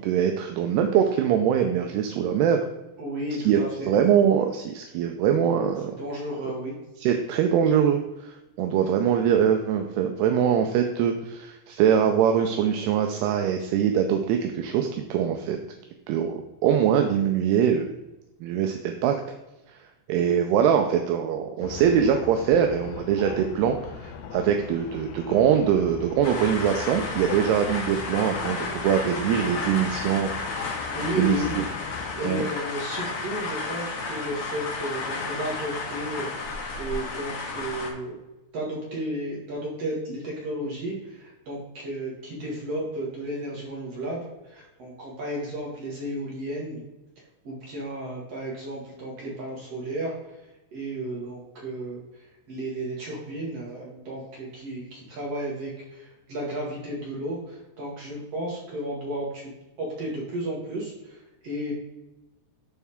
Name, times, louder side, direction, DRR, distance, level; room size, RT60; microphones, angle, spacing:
voice 1, 0.0-2.7 3.5-5.9 7.0-15.6 16.1-17.9 18.4-19.2 19.7-19.8 20.1-30.3 31.2-31.6 32.2-32.4, right 8 dB, 80° right, 4 dB, 2.4 m, -23 dB
voice 2, 3.0-3.9 6.0-6.8 30.9-31.6 32.2-38.1 38.5-46.8 47.4-50.4 50.7-59.5 59.8-61.7, right 1 dB, 50° right, -4 dB, 1.9 m, -33 dB
sound 1, 21.6-32.2, left 7 dB, 90° left, 3.0 m, -39 dB
sound 2, 26.2-37.9, left 4 dB, 60° left, 1.8 m, -32 dB
11.5 x 4.6 x 3.6 m, 1.0 s
omnidirectional pair, 5.2 m